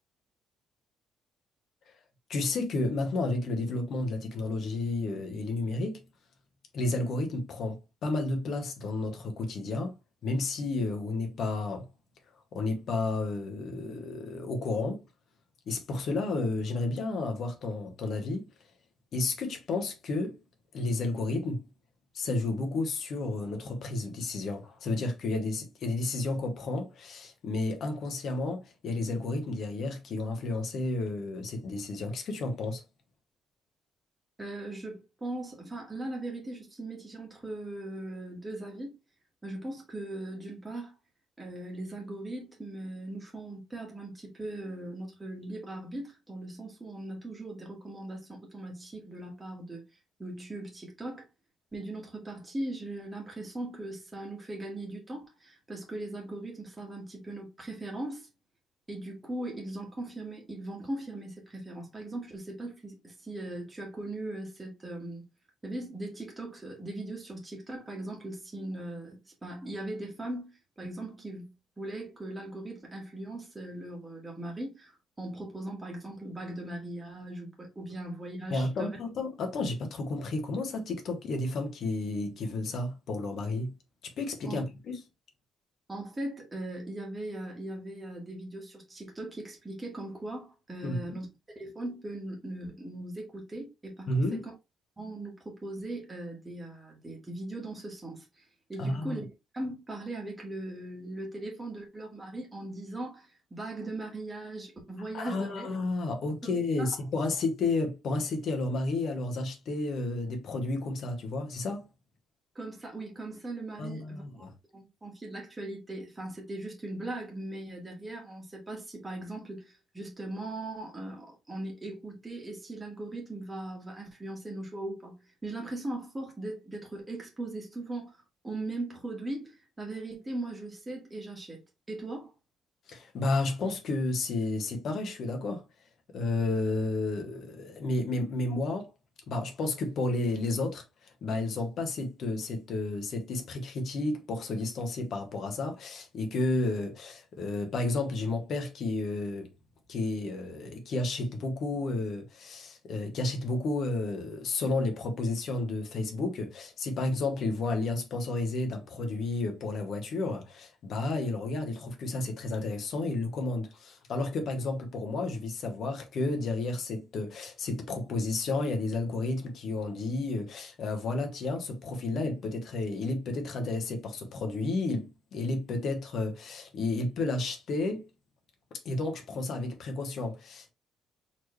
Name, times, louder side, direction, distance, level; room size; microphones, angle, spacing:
voice 1, 2.3-6.0 6.7-9.9 10.2-11.8 12.5-15.0 15.7-18.5 19.1-20.4 20.7-21.7 22.1-32.8 78.5-83.7 84.0-85.0 90.8-91.0 94.1-94.5 98.8-99.2 105.1-111.8 113.8-114.5 132.9-135.6 136.1-138.9 139.3-140.8 141.2-149.5 149.9-178.1 178.8-180.7, left 2 dB, 45° left, 1.1 m, -32 dB
voice 2, 34.4-38.9 39.4-41.0 41.4-49.8 50.2-51.2 51.7-58.3 58.9-65.2 65.6-70.5 70.8-79.0 84.4-84.6 85.9-91.3 91.5-94.4 95.0-98.4 98.7-99.3 99.5-105.7 106.4-106.9 107.2-107.3 112.5-114.4 114.7-131.6 131.9-132.3, right 1 dB, 10° right, 1.3 m, -39 dB
4.3 x 3.1 x 3.1 m
cardioid pair, 180°, 0 cm